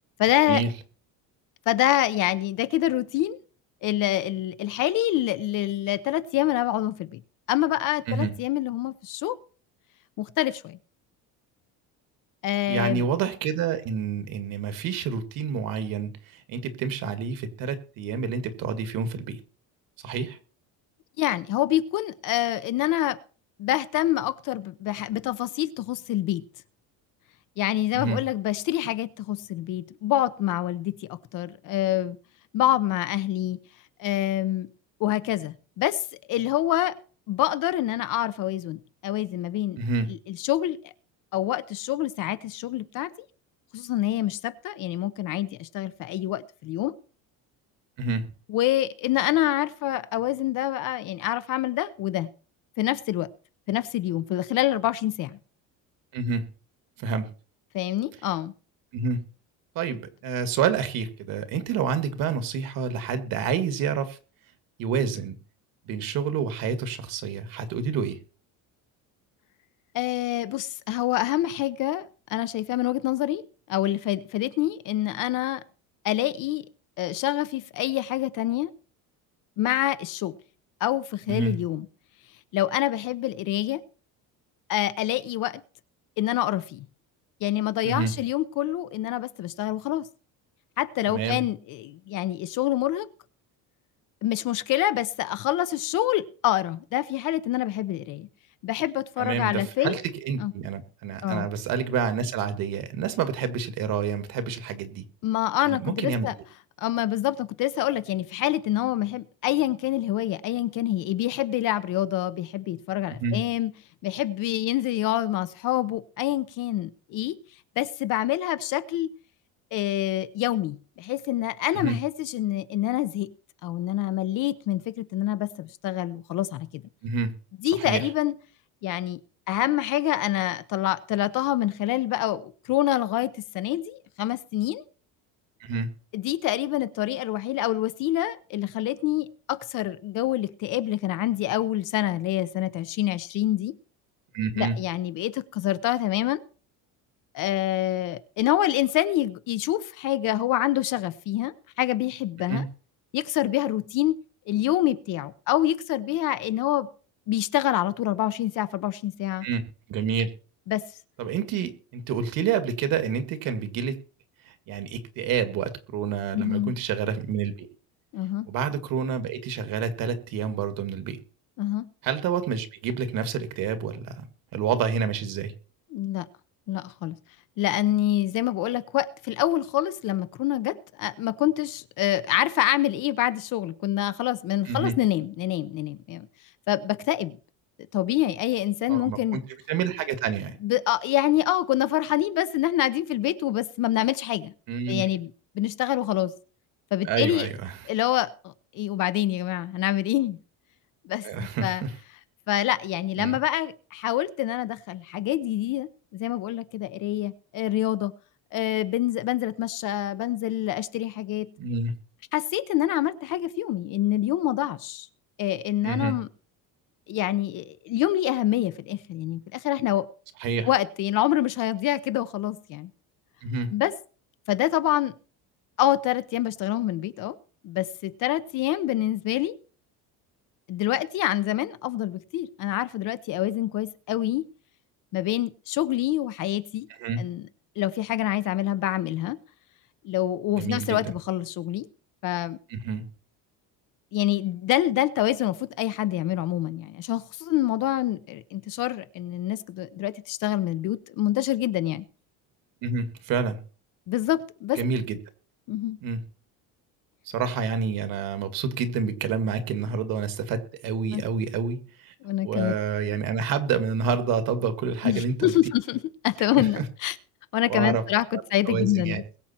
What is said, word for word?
فده جميل. فده يعني ده كده الروتين ال ال الحالي ل للتلات أيام اللي أنا باقعدهم في البيت، أمّا بقى التلات اهم. أيام اللي هُم في الشغل مختلف شوية. يعني آمم واضح كده إن إن ما فيش روتين معيّن أنتِ بتمشي عليه في التلات أيام اللي أنتِ بتقعدي فيهم في البيت، صحيح؟ يعني هو بيكون آآ إن أنا باهتم أكتر ب بح بتفاصيل تخُص البيت، يعني زي ما باقول اهم. لك باشتري حاجات تخُص البيت، باقعد مع والدتي أكتر، آآ باقعد مع أهلي، آمم وهكذا، بس اللي هو باقدر إن أنا أعرف أوازن، أوازن ما بين اهم. ال الشغل أو وقت الشغل، ساعات الشغل بتاعتي، خصوصًا إن هي مش ثابتة، يعني ممكن عادي أشتغل في أي وقت في اليوم. اهم. وإن أنا عارفة أوازن ده بقى يعني أعرف أعمل ده وده في نفس الوقت، في نفس اليوم، في خلال الأربعة وعشرين ساعة. اهم، فهمت. فاهمني؟ آه. اهم. طيب آآ سؤال أخير كده، أنتِ لو عندِك بقى نصيحة لحد عايز يعرف يوازن بين شغله وحياته الشخصية، هتقولي له إيه؟ آآ بُص، هو أهم حاجة أنا شايفاها من وجهة نظري أو اللي فاد فادتني إن أنا ألاقي آآ شغفي في أي حاجة تانية مع الشغل أو في خلال اهم. اليوم. لو أنا باحب القراية آآ ألاقي وقت إن أنا أقرا فيه، يعني ما أضيّعش اهم. اليوم كُلّه إن أنا بس باشتغل وخلاص، حتى لو كان تمام. آآ يعني الشغل مُرهق مش مشكلة، بس أخلّص الشغل أقرا، ده في حالة إن أنا باحب القراية. باحب أتفرّج تمام، ده على في فيلم حالتِك أنتِ، آه، أنا أنا أنا آه. باسألِك بقى عن الناس العادية، الناس ما بتحبش القراية، ما بتحبش الحاجات دي، ما آه، أنا آآ كنت ممكن يعملوا لسه إيه؟ آه، ما بالضبط، أنا كنت لسه هاقول لك، يعني في حالة إن هو بيحب أيًا كان الهواية، أيًا كان هي إيه، بيحب يلعب رياضة، بيحب يتفرّج على اهم. أفلام، بيحب ينزل يقعد مع أصحابه، أيًا كان إيه، بس باعملها بشكل آآ يومي، بحيث إن أنا ما اهم. أحسّش إن إن أنا زهقت أو إن أنا ملّيت من فكرة إن أنا بس باشتغل وخلاص على كده. اهم. دي صحيح. تقريبًا يعني أهم حاجة أنا طلع طلعتها من خلال بقى كورونا لغاية السنة دي خمس سنين. اهم. دي تقريبًا الطريقة الوحيدة أو الوسيلة اللي خلّتني أكسر جو الاكتئاب اللي كان عندي أول سنة، اللي هي سنة عشرين عشرين دي، لأ، اهم. يعني بقيت كسرتها تمامًا. آآ إن هو الإنسان يج يشوف حاجة هو عنده شغف فيها، حاجة بيحبها، اهم. يكسر بيها الروتين اليومي بتاعه، أو يكسر بيها إن هو بيشتغل على طول أربعة وعشرين ساعة في أربعة وعشرين ساعة، إمم، جميل. بس. طَب أنتِ أنتِ قُلتِ لي قبل كده إن أنتِ كان بييجي لِك يعني اكتئاب وقت كورونا لمّا اهم، كنتِ شغالة من البيت، أها، وبعد كورونا بقيتِ شغالة تلات أيام برضه من البيت، أها. هل دوّة مش بيجيب لِك نفس الاكتئاب والّا الوضع هنا ماشي إزاي؟ لأ، لأ خالص، لأني زي ما باقول لك وقت في الأول خالص لمّا كورونا جات أ ما كنتش آآ عارفة أعمل إيه بعد الشغل، كنا خلاص بنخلّص اهم. ننام، ننام، ننام، ي فباكتئب، طبيعي أي إنسان آه، ما ممكن كنتِ بتعملي حاجة تانية يعني. ب آه، يعني آه، كنا فرحانين بس إن إحنا قاعدين في البيت وبس ما بنعملش حاجة، إمم. يعني بنشتغل وخلاص، أيوه، فبالتالي أيوه. اللي هو أ إيه وبعدين يا جماعة هنعمل إيه؟ بس ف فلأ، يعني لمّا إمم. بقى حاولت إن أنا أدخّل حاجات جديدة زي ما باقول لك كده قراية، آآ رياضة، آآ بانز بانزل أتمشى، بانزل أشتري حاجات، إمم. حسّيت إن أنا عملت حاجة في يومي، إن اليوم ما ضاعش، آآ إن أنا م اهم. يعني اليوم ليه أهمية في الآخر، يعني في الآخر إحنا و صحيح. وقت، يعني العمر مش هيضيع كده وخلاص يعني، اهم. بس. فده طبعًا آه، تلات أيام باشتغلهم من البيت آه، بس التلات أيام بالنسبة لي دلوقتي عن زمان أفضل بكتير، أنا عارفة دلوقتي أوازن كويس أوي ما بين شغلي وحياتي، اهم. إن لو في حاجة أنا عايزة أعملها باعملها، لو وفي جميل نفس الوقت جدًا. باخلّص شغلي، ف اهم. يعني ده ال ده التوازن المفروض أي حد يعمله عمومًا يعني، عشان خصوصًا موضوع ان انتشار إن الناس د دلوقتي بتشتغل من البيوت منتشر جدًا يعني. اهم، فعلًا. بالضبط، بس. جميل جدًا. اهم. إمم. بصراحة يعني أنا مبسوط جدًا بالكلام معاكِ النهارده، وأنا استفدت أوي، أوي، أوي، وأنا كمان. ويعني أنا هابدأ من النهارده أطبّق كل الحاجة اللي أنتِ قُلتيها، أتمنى. وأنا كمان وأعرف الصراحة كنت سعيدة أوازن جدًا. يعني.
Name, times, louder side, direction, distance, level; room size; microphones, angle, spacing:
voice 1, 0.2-0.6 1.7-3.4 3.8-7.2 7.5-9.4 10.2-10.8 12.4-13.1 21.2-23.2 23.6-26.4 27.6-32.2 32.5-33.6 34.0-34.7 35.0-36.0 36.3-37.0 37.3-39.8 40.1-40.8 41.3-43.1 43.7-47.0 48.5-52.3 52.8-53.3 53.7-55.4 57.7-58.5 69.9-73.4 73.7-75.6 76.0-76.6 77.0-78.7 79.6-80.4 80.8-81.8 82.5-83.8 84.7-85.6 86.2-86.9 87.4-90.1 90.8-93.1 94.2-98.3 98.6-100.0 100.4-100.5 101.2-101.5 105.2-106.3 106.8-113.7 114.0-117.4 117.8-119.1 119.7-123.3 123.6-126.8 127.6-128.4 128.8-129.2 129.5-134.8 136.1-143.8 144.6-146.4 147.3-152.6 153.1-154.2 154.5-156.9 157.3-159.5 160.7-160.8 166.3-166.7 168.1-168.5 171.6-171.9 175.9-176.3 176.7-177.2 177.6-186.3 186.7-187.4 187.9-189.4 190.6-194.5 194.9-196.3 196.9-197.5 197.9-200.4 201.0-201.3 201.6-201.8 202.5-208.1 208.5-211.5 212.3-215.1 215.4-216.3 217.1-220.1 220.7-222.9 223.7-223.9 224.5-225.1 225.8-227.4 227.6-229.6 230.7-234.5 235.1-236.9 237.2-237.4 237.8-239.4 240.0-241.9 242.2-242.6 244.1-252.0 254.1-254.8 255.7-256.0 261.1-261.2 262.2-262.7 265.0-267.2 267.5-269.2, left 14 dB, 50° left, 0.9 m, -26 dB
voice 2, 12.7-19.4 20.0-20.4 27.9-28.2 39.8-40.1 48.0-48.3 56.1-56.5 57.0-57.3 58.9-59.2 59.8-64.2 64.8-65.4 65.9-68.2 81.3-81.6 87.8-88.1 91.1-91.4 99.2-105.0 105.6-106.3 113.2-113.4 121.7-122.0 127.0-127.3 127.7-128.1 135.6-135.9 144.3-144.8 152.5-152.7 159.4-159.6 159.9-160.3 161.2-164.0 164.5-167.7 168.5-171.2 172.0-174.3 174.5-175.5 184.7-184.9 188.9-189.4 189.7-190.5 194.7-195.0 197.0-197.7 201.2-201.9 203.2-203.4 211.6-211.9 215.8-216.1 220.4-220.7 223.4-223.7 237.0-237.2 240.5-241.0 242.7-243.0 252.8-253.6 254.8-255.2 256.0-256.2 257.3-262.1 262.4-265.6 266.8-266.9 267.7-268.0 268.3-269.2, right 6 dB, 55° right, 2.0 m, -28 dB
21.5 x 7.6 x 4.4 m
cardioid pair, 165°, 39 cm